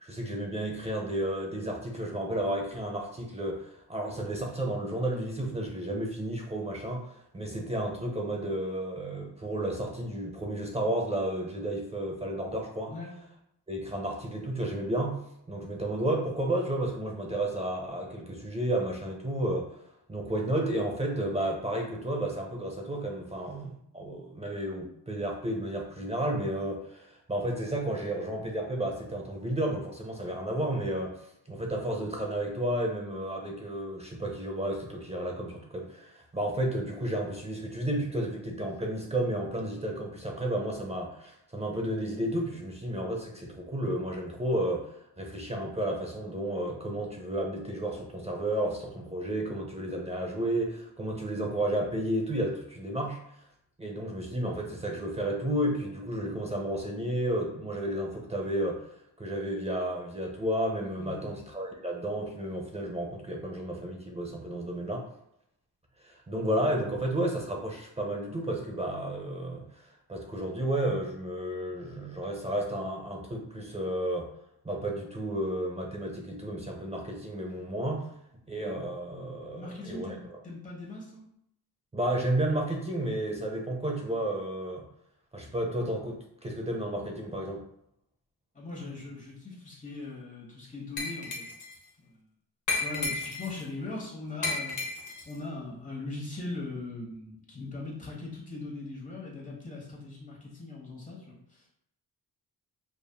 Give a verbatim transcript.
Je sais que j'aimais bien écrire des, euh, des articles. Je me rappelle avoir écrit un article. Alors, ça devait sortir dans le journal du lycée. Au final, je l'ai jamais fini, je crois, ou machin. Mais c'était un truc en mode euh, pour la sortie du premier jeu Star Wars, là, euh, Jedi F- Fallen Order, je crois. Ouais. Et écrire un article et tout, tu vois, j'aimais bien. Donc, je m'étais en mode, ouais, pourquoi pas, tu vois, parce que moi, je m'intéresse à, à quelques sujets, à machin et tout. euh, donc, why not? Et en fait, euh, bah, pareil que toi, bah, c'est un peu grâce à toi, quand même. Enfin, en- même au P D R P de manière plus générale, mais. euh, bah en fait, c'est ça, quand j'ai rejoint P D R P, bah, c'était en tant que builder, donc forcément ça avait rien à voir, mais euh, en fait, à force de traîner avec toi, et même euh, avec, euh, je sais pas qui, ouais, c'est toi qui gère la com surtout quand même, bah en fait, euh, du coup, j'ai un peu suivi ce que tu faisais, puis que toi, vu que tu étais en plein ISCOM et en plein digital campus après, bah moi, ça m'a ça m'a un peu donné des idées et tout, puis je me suis dit, mais en vrai, c'est que c'est trop cool, euh, moi j'aime trop euh, réfléchir un peu à la façon dont, euh, comment tu veux amener tes joueurs sur ton serveur, sur ton projet, comment tu veux les amener à jouer, comment tu veux les encourager à payer et tout, il y a toute une démarche. Et donc je me suis dit, mais en fait c'est ça que je veux faire et tout. Et puis du coup, je vais commencer à me renseigner. Euh, moi j'avais des infos que t'avais, euh, que j'avais via, via toi, même euh, ma tante qui travaillait là-dedans. Puis même au final, je me rends compte qu'il y a plein de gens de ma famille qui bossent un peu dans ce domaine-là. Donc voilà, et donc en fait, ouais, ça se rapproche pas mal du tout parce que bah, euh, parce qu'aujourd'hui, ouais, euh, je me, je- je reste- ça reste un, un truc plus, euh, bah, pas du tout euh, mathématique et tout, même si un peu de marketing, mais bon, moins. Et, euh, et Marketing, ouais. t'a- t'aimes pas des masses, toi? Bah, j'aime bien le marketing, mais ça dépend quoi, tu vois. euh, Enfin, je sais pas, toi, t'en- qu'est-ce que t'aimes dans le marketing, par exemple? Ah, moi, je, je, je kiffe tout ce qui est, euh, tout ce qui est données, en fait. Euh, tu vois, euh, typiquement, chez Rivers, on a, euh, on a un, un logiciel euh, qui nous permet de traquer toutes les données des joueurs et d'adapter la stratégie de marketing en faisant ça, tu vois.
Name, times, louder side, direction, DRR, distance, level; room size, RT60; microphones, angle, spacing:
voice 1, 0.0-12.9 13.7-15.2 15.5-19.7 20.1-31.2 31.5-53.2 53.8-58.8 59.2-65.1 66.0-74.3 74.6-78.1 78.5-80.2 81.9-84.9 85.3-87.6, right 1 dB, 15° right, 0 dB, 0.5 m, -32 dB
voice 2, 61.0-61.3 79.5-81.2 88.5-91.5 92.0-92.2 92.8-101.7, left 2 dB, 20° left, -4 dB, 1.3 m, -40 dB
Glass, 91.0-91.8 92.7-93.6 94.4-95.3, left 3 dB, 50° left, 1.0 m, -33 dB
5.2 x 2.6 x 2.2 m, 0.74 s
wide cardioid pair, 105°, 39 cm